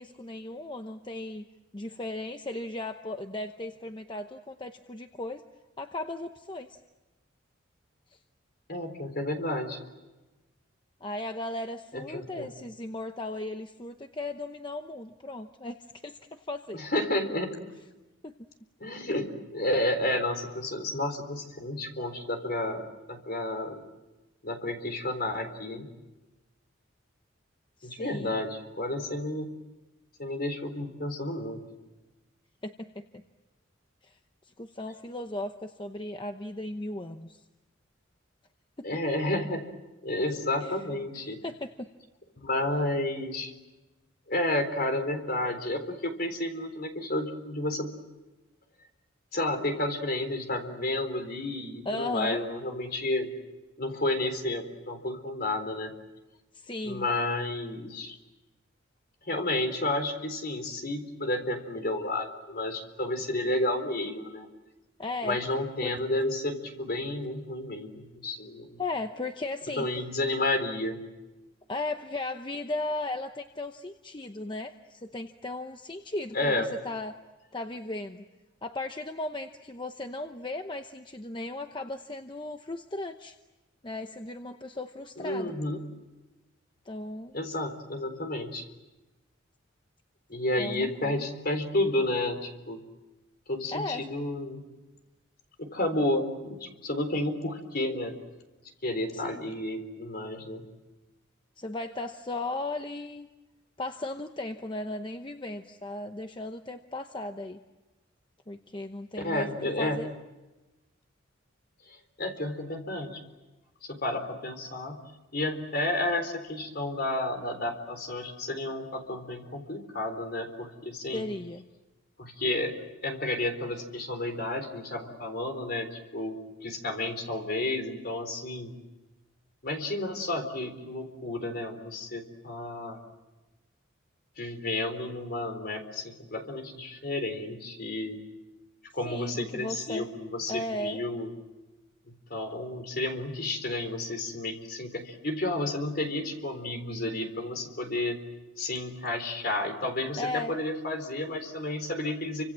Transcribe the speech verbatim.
risco nenhum, ou não tem diferença, ele já deve ter experimentado tudo quanto é tipo de coisa, acaba as opções. É, pior que é verdade. Aí a galera É pior surta, que é. esses imortal aí, eles surtam e quer dominar o mundo. Pronto, é isso que eles querem fazer. É, é, nossa, pessoas, nossa, tem excelentes pontos, dá pra, dá pra, dá pra questionar aqui. De Sim. verdade, agora você me, você me deixou pensando muito. Discussão filosófica sobre a vida em mil anos. É, exatamente. Mas, é, cara, é verdade. É porque eu pensei muito na questão de, de você, sei lá, ter aquela experiência de estar vivendo ali e tudo mais. Aham. Não, realmente não foi nesse tão aprofundada, né? Sim. Mas, realmente, eu acho que sim, se tu puder ter a família ao lado, mas talvez seria legal mesmo, né? Mas É, não por- tendo, deve ser, tipo, bem muito ruim mesmo. Assim, é, porque eu assim, também desanimaria. é porque a vida ela tem que ter um sentido, né? Você tem que ter um sentido para você É, tá tá vivendo. A partir do momento que você não vê mais sentido nenhum, acaba sendo frustrante, né? Aí você vira uma pessoa frustrada. uhum, Então, exato, exatamente. E é uma aí coisa. perde, perde tudo, né? Tipo, todo É, sentido acabou. Tipo, você não tem o porquê, né? De querer estar sim. ali e tudo mais, né? Você vai estar só ali passando o tempo, né? Não é nem vivendo, você tá deixando o tempo passar daí, porque não tem É, mais o que é, fazer. é pior que é verdade. Se eu parar para pensar. E até essa questão da, da adaptação, acho que seria um fator bem complicado, né? Porque, assim, Seria. porque entraria toda essa questão da idade que a gente estava falando, né? Tipo, fisicamente, talvez. Então, assim, imagina só que, que loucura, né? Você tá vivendo numa, numa época assim, completamente diferente de como Sim, do você que cresceu, você. como você É, viu. Então, seria muito estranho você se meio que se encaixar. E o pior, você não teria, tipo, amigos ali para você poder se encaixar. E talvez você até é. poderia fazer, mas também saberia que eles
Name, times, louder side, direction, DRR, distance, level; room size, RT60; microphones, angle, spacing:
voice 1, 0.0-1.5 1.7-5.4 5.8-6.8 8.1-8.2 11.0-16.8 18.2-18.3 27.8-28.3 32.6-33.2 34.0-34.2 34.4-37.4 38.8-38.9 40.6-40.8 41.4-41.9 51.8-52.4 56.5-57.1 65.0-65.4 65.8-65.9 68.8-69.9 71.7-77.2 77.5-78.3 78.6-83.4 83.8-85.5 86.8-87.3 90.6-91.3 93.7-94.1 99.1-99.4 101.6-103.3 103.8-107.6 108.5-109.5 109.8-110.1 121.1-121.7 139.0-140.1 140.5-141.0 150.2-150.6, left 2 dB, 25° left, 6 dB, 0.9 m, -36 dB
voice 2, 8.7-9.8 11.9-12.5 16.7-17.6 18.8-22.8 23.1-23.8 24.4-25.9 27.8-29.5 30.2-31.6 38.8-39.6 40.0-41.4 42.4-43.5 44.3-47.9 49.3-53.3 53.8-55.9 56.8-58.2 59.3-64.5 65.2-68.8 69.8-71.0 76.3-76.7 85.2-85.8 87.3-88.6 90.3-92.8 93.5-94.6 95.6-98.1 98.8-100.6 109.2-110.0 111.9-113.2 113.8-115.0 115.3-121.2 122.2-122.7 123.0-128.7 129.6-133.0 134.4-138.2 138.9-141.3 142.1-148.2 148.6-152.4, left 1 dB, 50° left, 5 dB, 3.9 m, -31 dB
30.0 x 25.5 x 7.6 m, 1.1 s
head